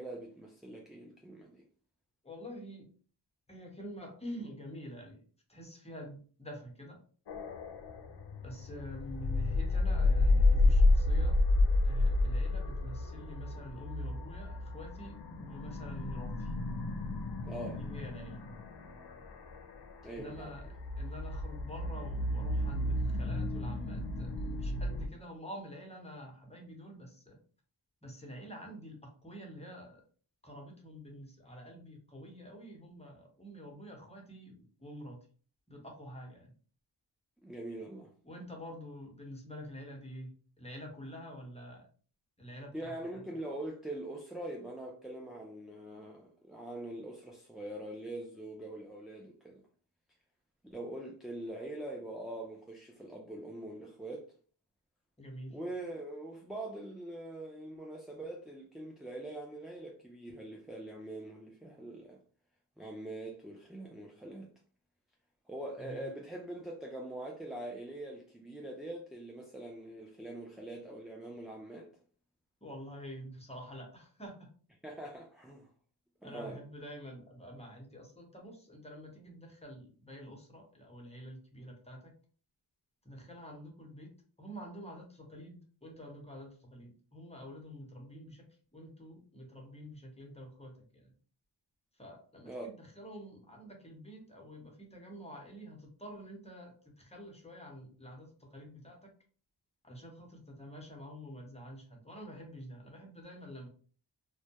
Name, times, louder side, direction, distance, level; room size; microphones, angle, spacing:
voice 1, 0.0-1.6 17.4-17.8 20.0-20.5 37.4-38.1 42.7-49.6 50.6-54.3 55.5-62.2 62.8-64.5 65.5-72.0 74.8-75.7 76.2-76.6 92.5-92.7, right 1 dB, ahead, 0.3 m, -43 dB
voice 2, 2.2-2.9 3.5-5.2 5.5-7.0 8.4-11.4 11.8-16.5 17.7-18.4 20.1-27.4 28.0-30.0 30.4-35.2 35.7-36.5 38.2-41.9 42.4-43.2 55.2-55.6 65.8-66.1 72.6-74.5 76.2-82.1 83.0-84.1 84.4-88.5 88.7-91.1 91.9-99.1 99.8-103.7, equal, 15° left, 0.8 m, -47 dB
Eerie Atmosphere, 7.3-25.1, left 2 dB, 65° left, 0.5 m, -31 dB
2.2 x 2.1 x 2.7 m
cardioid pair, 50°, 44 cm